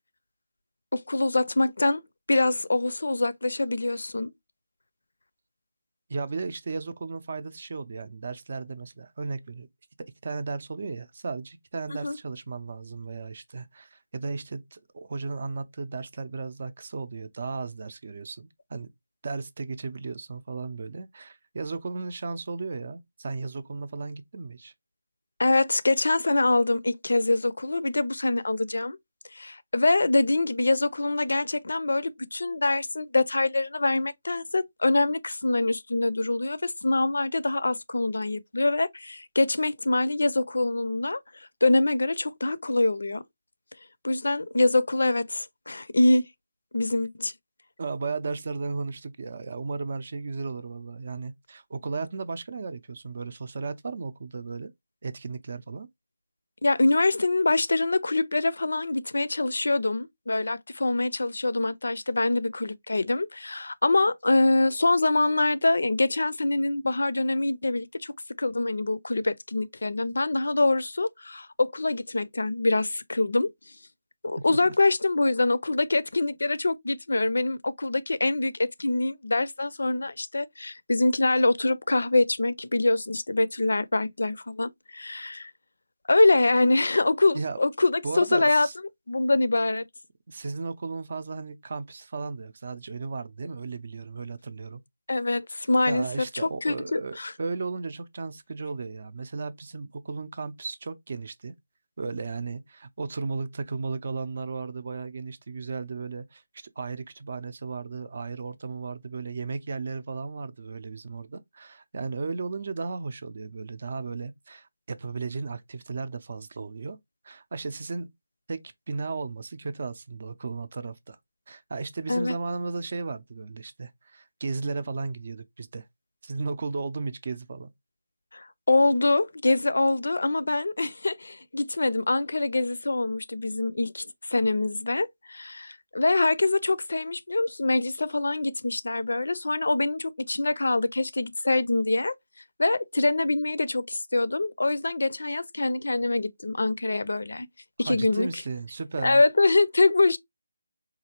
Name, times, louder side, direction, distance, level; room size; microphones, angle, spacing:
voice 1, 0.9-2.0 2.3-4.3 12.0-12.2 25.4-29.0 29.3-41.2 41.6-43.2 44.0-46.3 46.7-47.3 56.6-68.1 68.4-73.5 74.2-85.5 86.1-88.7 89.1-89.9 95.1-97.3 122.1-122.4 128.3-142.1 142.6-147.5 147.8-148.3 149.0-150.2, left 2 dB, 75° left, 0.4 m, -24 dB
voice 2, 6.1-9.7 10.2-18.9 19.2-24.7 47.8-54.7 55.0-55.9 74.5-74.7 87.3-87.6 88.0-88.7 90.3-94.8 95.9-101.5 102.0-117.0 117.2-118.1 118.5-118.6 118.9-121.2 121.5-125.9 126.2-127.7 147.9-149.2, right 4 dB, 45° right, 0.5 m, -35 dB
3.9 x 2.4 x 2.9 m
figure-of-eight pair, 170°, 0 cm